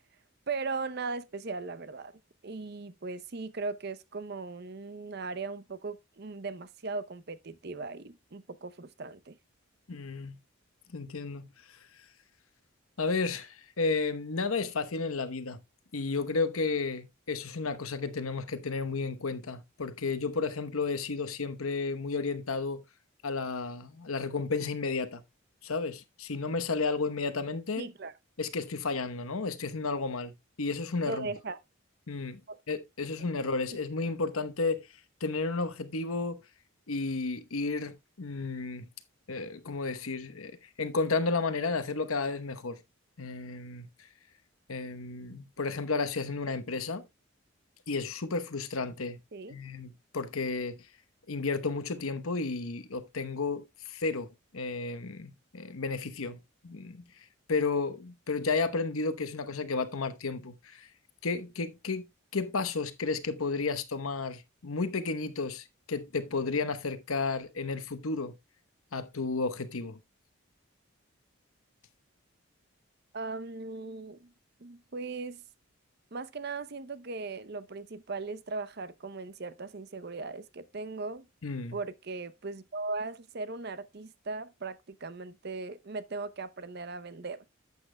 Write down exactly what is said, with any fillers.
pero nada especial, la verdad. Y pues sí, creo que es como un área un poco mm, demasiado competitiva y un poco frustrante. Mm, te entiendo. A ver, eh, nada es fácil en la vida y yo creo que eso es una cosa que tenemos que tener muy en cuenta, porque yo, por ejemplo, he sido siempre muy orientado a la, a la recompensa inmediata, ¿sabes? Si no me sale algo Sí, inmediatamente, claro. es que estoy fallando, ¿no? Estoy haciendo algo mal y eso es un Lo error. deja. Mm, e- eso es un error. Es, es muy importante tener un objetivo y ir, mm, eh, ¿cómo decir? Eh, encontrando la manera de hacerlo cada vez mejor. Em, em, por ejemplo, ahora estoy haciendo una empresa y es súper frustrante Sí. em, porque invierto mucho tiempo y obtengo cero em, eh, beneficio. Mm, Pero, pero ya he aprendido que es una cosa que va a tomar tiempo. ¿Qué, qué, qué, qué pasos crees que podrías tomar muy pequeñitos que te podrían acercar en el futuro a tu objetivo? Am, pues más que nada siento que lo principal es trabajar como en ciertas inseguridades que tengo, Mm, porque pues yo al ser un artista prácticamente me tengo que aprender a vender.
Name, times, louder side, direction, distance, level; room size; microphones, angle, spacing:
voice 1, 0.5-2.1 2.4-9.4 27.8-28.1 31.1-31.6 32.5-32.6 49.3-49.6 73.1-74.3 74.6-75.4 76.1-81.3 81.7-87.4, right 3 dB, 50° right, 0.7 m, -38 dB
voice 2, 9.9-10.4 10.9-11.5 13.0-15.6 15.9-22.8 23.2-25.2 25.6-27.8 28.4-31.3 32.1-32.4 32.7-34.9 35.2-36.4 36.9-38.9 39.3-40.5 40.8-42.8 43.2-43.9 44.7-47.0 47.9-49.2 49.5-50.8 51.3-57.0 57.5-60.9 61.2-62.1 62.3-68.3 68.9-70.0 81.4-81.8, left 4 dB, 85° left, 1.0 m, -32 dB
11.5 x 8.2 x 2.2 m
head